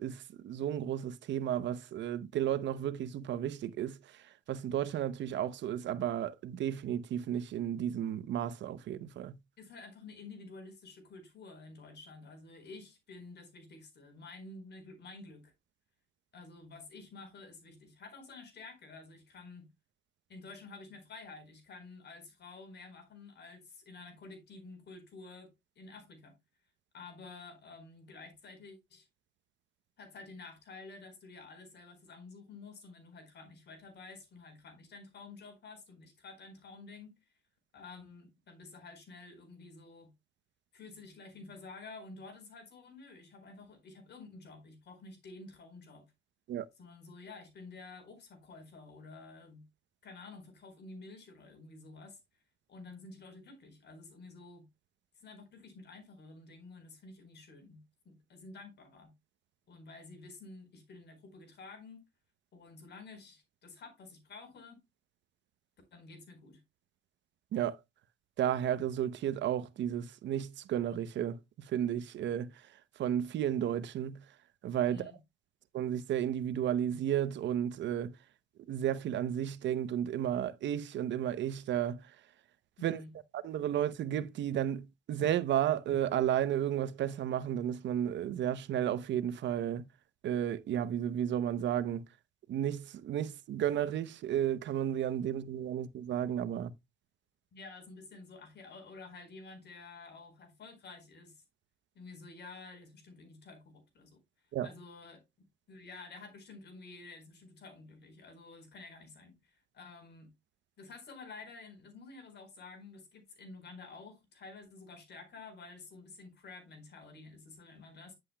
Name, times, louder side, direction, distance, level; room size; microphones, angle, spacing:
voice 1, 0.0-9.4 46.5-46.7 67.5-67.8 68.4-74.3 74.6-75.1 75.7-78.2 78.7-82.2 82.8-83.0 83.3-89.9 90.2-92.1 92.5-96.7 104.5-104.7, right 10 dB, 65° right, 0.7 m, -33 dB
voice 2, 9.6-15.5 16.3-19.7 20.3-26.3 26.9-29.1 30.0-37.1 37.7-40.1 40.7-46.1 46.8-49.7 50.0-52.2 52.7-54.7 55.2-59.1 59.7-62.0 62.5-64.8 65.9-66.6 74.9-75.2 82.8-83.1 97.5-101.4 101.9-104.2 104.6-105.2 105.7-110.3 110.8-118.1, left 3 dB, 60° left, 4.3 m, -51 dB
9.8 x 7.7 x 2.2 m
supercardioid pair, 80°, 20 cm